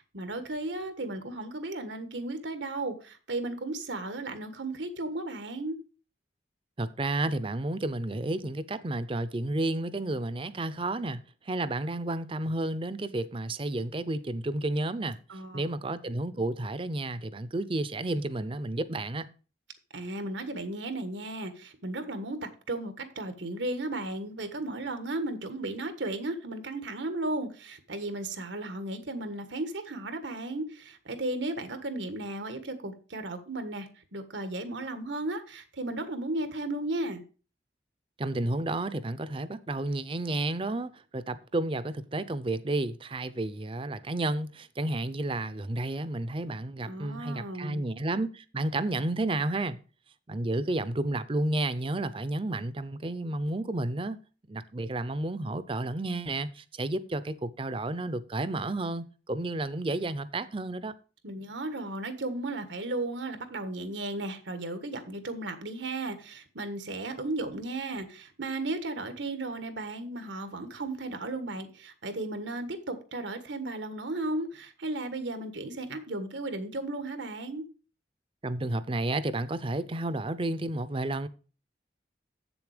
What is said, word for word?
Mà đôi khi á, thì mình cũng hổng có biết là nên kiên quyết tới đâu, vì mình cũng sợ á là ảnh hưởng không khí chung á bạn. Thật ra á thì bạn muốn cho mình gợi ý những cái cách mà trò chuyện riêng với cái người mà né ca khó nè, hay là bạn đang quan tâm hơn đến cái việc mà xây dựng cái quy trình chung cho nhóm nè? Ờ. Nếu mà có tình huống cụ thể đó nha, thì bạn cứ chia sẻ thêm cho mình á, mình giúp bạn á. À, mình nói cho bạn nghe này nha, mình rất là muốn tập trung vào cách trò chuyện riêng á bạn, vì có mỗi lần á mình chuẩn bị nói chuyện á là mình căng thẳng lắm luôn, tại vì mình sợ là họ nghĩ cho mình là phán xét họ đó bạn. Vậy thì nếu bạn có kinh nghiệm nào á giúp cho cuộc trao đổi của mình nè được ờ, dễ mở lòng hơn á thì mình rất là muốn nghe thêm luôn nha. Trong tình huống đó thì bạn có thể bắt đầu nhẹ nhàng đó, rồi tập trung vào cái thực tế công việc đi, thay vì á là cá nhân. Chẳng hạn như là "Gần đây á, mình thấy bạn gặp hay gặp Ờ. ca nhẹ lắm, bạn cảm nhận thế nào ha?" Bạn giữ cái giọng trung lập luôn nha, nhớ là phải nhấn mạnh trong cái mong muốn của mình đó, đặc biệt là mong muốn hỗ trợ lẫn nhau nè, sẽ giúp cho cái cuộc trao đổi nó được cởi mở hơn, cũng như là cũng dễ dàng hợp tác hơn nữa đó. Mình nhớ rồi, nói chung á là phải luôn á là bắt đầu nhẹ nhàng nè, rồi giữ cái giọng cho trung lập đi ha. Mình sẽ ứng dụng nha. Mà nếu trao đổi riêng rồi nè bạn, mà họ vẫn không thay đổi luôn bạn, vậy thì mình nên tiếp tục trao đổi thêm vài lần nữa không? Hay là bây giờ mình chuyển sang áp dụng cái quy định chung luôn hả bạn? Trong trường hợp này á, thì bạn có thể trao đổi riêng thêm một vài lần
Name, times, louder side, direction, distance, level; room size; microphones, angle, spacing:
voice 1, 0.0-5.8 15.3-15.6 19.9-37.2 46.8-47.8 61.2-77.7, right 2 dB, 90° right, 1.5 m, -35 dB
voice 2, 6.8-15.2 15.5-19.3 38.2-49.8 50.3-54.2 54.5-60.9 78.4-81.3, right 2 dB, 30° right, 0.6 m, -31 dB
8.0 x 7.1 x 5.0 m
head